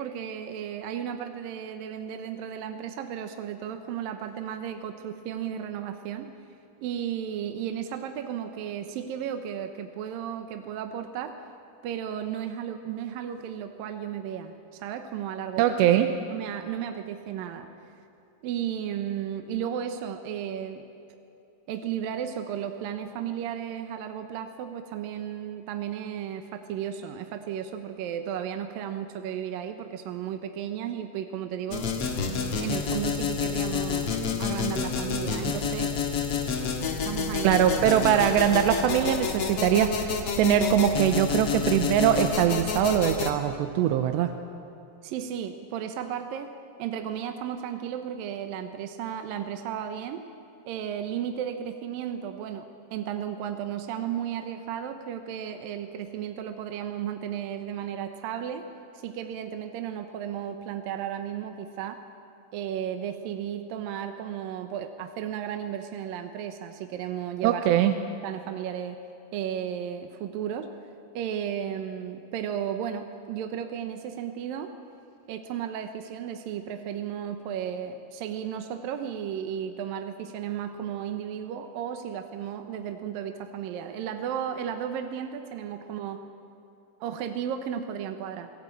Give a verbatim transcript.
porque eh, hay una parte de, de vender dentro de la empresa, pero sobre todo es como la parte más de construcción y de renovación. Y, y en esa parte como que sí que veo que, que, puedo, que puedo aportar, pero no es algo, no es algo que en lo cual yo me vea, ¿sabes? Como a largo plazo. Okay. No me, no me apetece nada. Y, y luego eso, eh, equilibrar eso con los planes familiares a largo plazo, pues también, también es fastidioso. Es fastidioso porque todavía nos queda mucho que vivir ahí, porque son muy pequeñas y, y como te digo, en el fondo sí querríamos agrandar la familia. Entonces, estamos ahí. Claro, pero para agrandar la familia necesitarías tener como que yo creo que primero estabilizado lo del trabajo futuro, ¿verdad? Sí, sí, por esa parte, entre comillas, estamos tranquilos porque la empresa, la empresa va bien. El límite de crecimiento, bueno, en tanto en cuanto no seamos muy arriesgados, creo que el crecimiento lo podríamos mantener de manera estable. Sí que evidentemente no nos podemos plantear ahora mismo quizás eh, decidir tomar como pues, hacer una gran inversión en la empresa si queremos llevar okay. planes familiares eh, futuros. Eh, pero bueno, yo creo que en ese sentido es tomar la decisión de si preferimos pues seguir nosotros y, y tomar decisiones más como individuos o si lo hacemos desde el punto de vista familiar. En las dos, en las dos vertientes tenemos como objetivos que nos podrían cuadrar.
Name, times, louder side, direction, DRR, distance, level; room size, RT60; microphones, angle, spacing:
voice 1, 0.0-6.3 6.8-11.4 11.8-15.8 16.3-17.7 18.4-20.9 21.7-31.9 32.6-34.1 34.4-36.2 37.0-37.6 45.0-50.2 50.7-58.6 58.9-62.0 62.5-67.7 68.2-69.0 69.3-70.7 71.1-74.7 75.3-86.2 87.0-88.5, right 9 dB, 70° right, 7 dB, 2.4 m, -34 dB
voice 2, 15.6-16.1 37.4-44.3 67.4-67.9, right 10 dB, 85° right, 7 dB, 3.1 m, -22 dB
sound 1, 31.7-43.3, left 6 dB, 50° left, 1.9 m, -29 dB
27.5 x 18.0 x 8.7 m, 2.9 s
omnidirectional pair, 4.9 m